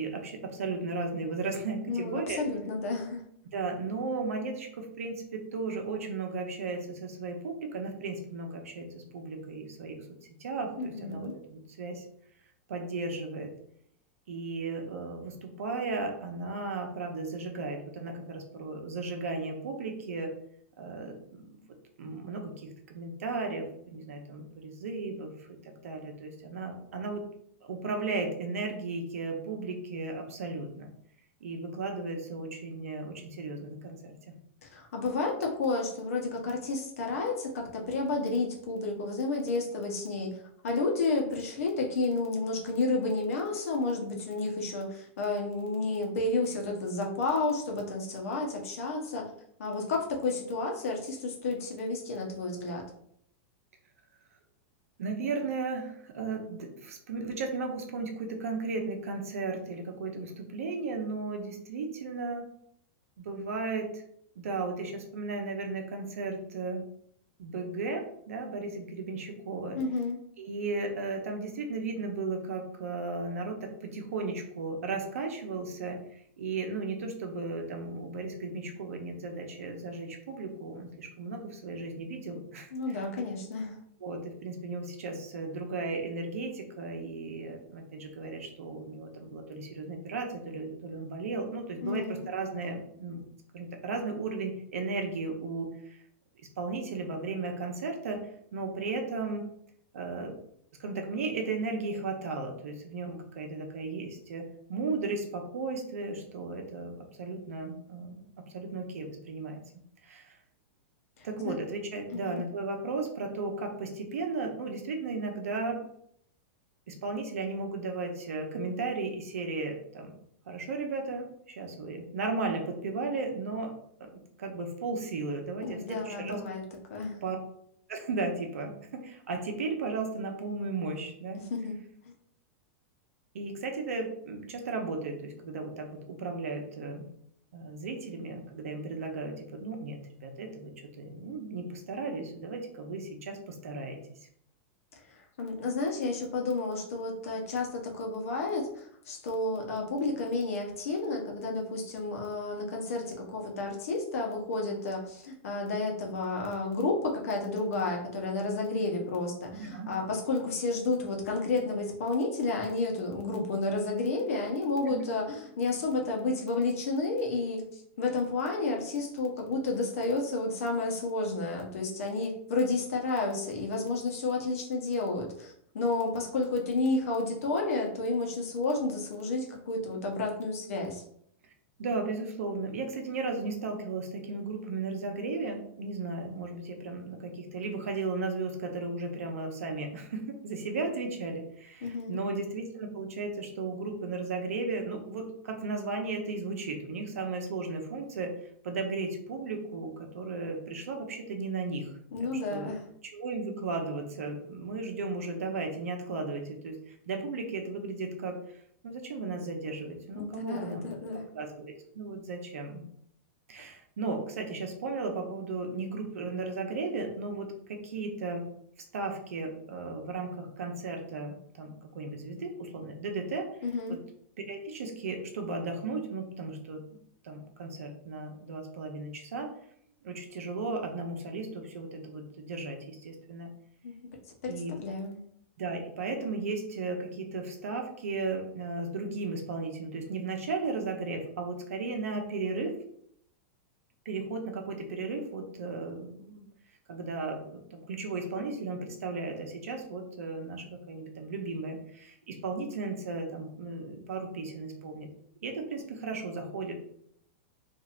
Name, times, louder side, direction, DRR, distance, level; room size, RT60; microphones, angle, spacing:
voice 1, 0.0-2.4 3.5-12.0 12.7-13.5 14.3-20.3 20.8-21.6 22.0-27.2 27.7-30.9 31.4-34.2 55.0-62.5 63.2-64.0 64.4-66.8 67.4-69.8 70.4-83.0 84.0-93.2 93.5-96.0 96.6-98.2 98.5-99.4 99.9-100.3 100.8-108.2 108.5-109.6 110.0-110.4 111.2-115.8 116.9-120.1 120.5-123.7 124.0-124.1 124.4-126.4 127.2-127.4 127.9-131.4 133.3-137.1 137.5-144.0 159.5-159.9 164.9-165.1 181.8-198.3 198.6-201.9 202.2-202.7 203.1-208.4 208.8-210.9 211.3-212.8 213.5-218.4 218.9-223.5 223.9-224.0 224.5-226.8 227.2-229.5 230.0-233.5 234.5-234.7 235.6-242.7 244.0-246.5 246.9-255.1 255.4-256.7, right 3 dB, 80° right, 3 dB, 0.7 m, -35 dB
voice 2, 1.9-3.2 10.8-11.3 34.6-40.4 40.6-49.3 49.6-52.8 69.7-70.2 82.7-83.8 91.8-92.3 111.2-111.5 112.1-112.4 125.6-126.6 126.9-127.2 131.5-131.7 132.1-132.2 145.1-181.0 191.8-192.2 202.1-202.8 210.1-211.2 223.6-224.0 233.8-233.9 234.4-234.5 234.8-235.2, left 3 dB, 80° left, 1 dB, 0.8 m, -31 dB
2.9 x 2.5 x 2.4 m, 0.68 s
hypercardioid pair, 120°, 8 cm